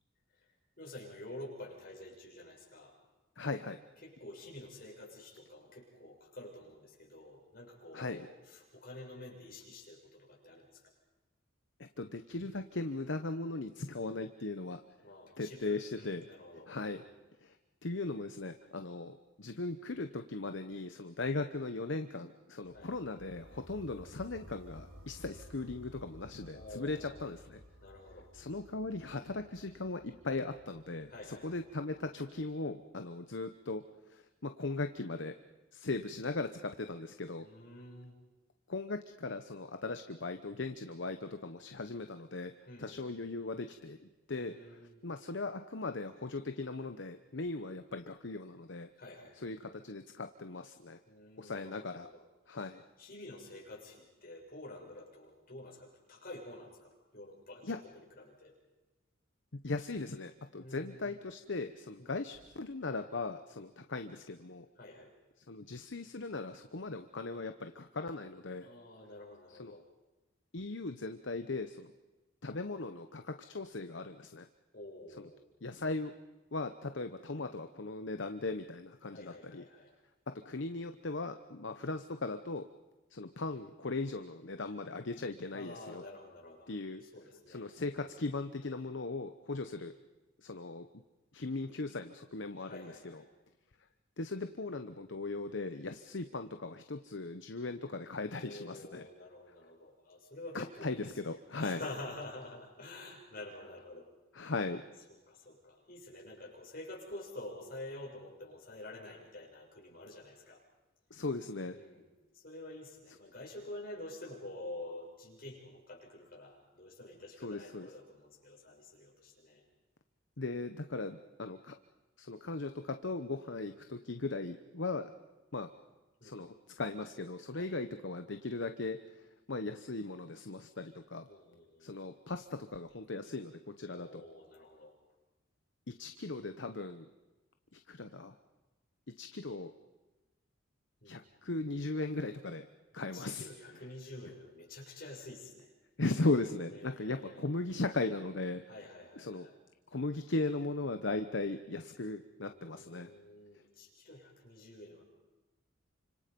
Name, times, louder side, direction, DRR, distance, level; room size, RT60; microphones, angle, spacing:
voice 1, 0.8-3.0 4.0-10.8 15.0-17.1 22.7-22.9 26.4-27.3 27.8-28.3 31.1-31.6 37.4-38.2 42.7-43.2 44.3-45.0 49.0-49.5 51.1-52.7 53.0-58.5 60.5-61.2 62.0-62.2 64.7-65.1 68.6-69.9 74.7-75.4 79.1-79.9 85.5-88.2 92.6-93.3 98.4-101.2 101.5-104.1 104.5-104.7 105.1-110.6 111.7-119.6 123.5-123.7 126.2-126.4 127.5-127.8 131.3-132.0 133.9-135.0 141.0-141.2 142.9-145.7 146.7-147.5 148.7-149.6 152.4-155.0, left 1 dB, 50° left, -2 dB, 6.8 m, -49 dB
voice 2, 3.4-3.8 7.9-8.3 11.8-14.8 15.4-16.2 16.7-17.0 17.4-17.5 17.8-27.6 28.3-33.8 34.1-35.3 35.7-37.4 38.7-42.5 42.8-44.0 44.3-44.5 45.0-48.9 49.4-51.0 51.4-52.1 52.5-52.8 57.7-57.8 59.6-64.7 65.5-68.7 69.6-69.7 70.5-71.9 72.4-74.5 75.6-76.1 76.5-79.6 80.4-82.6 83.1-86.0 86.7-87.0 87.5-89.9 90.4-90.9 91.3-92.9 94.2-99.0 100.5-101.8 104.4-104.8 111.1-111.8 117.4-117.9 120.4-121.8 122.2-125.1 125.5-125.7 126.2-129.0 129.5-131.3 131.8-134.2 135.9-137.1 137.7-138.3 139.2-139.7 141.1-142.7 142.9-143.5 146.0-148.6 149.2-149.5 149.9-153.1, left 3 dB, 65° left, 8 dB, 1.0 m, -38 dB
sound 1, 22.6-32.6, equal, 85° right, 4.3 m, -56 dB
29.5 x 26.0 x 5.4 m, 1.1 s
head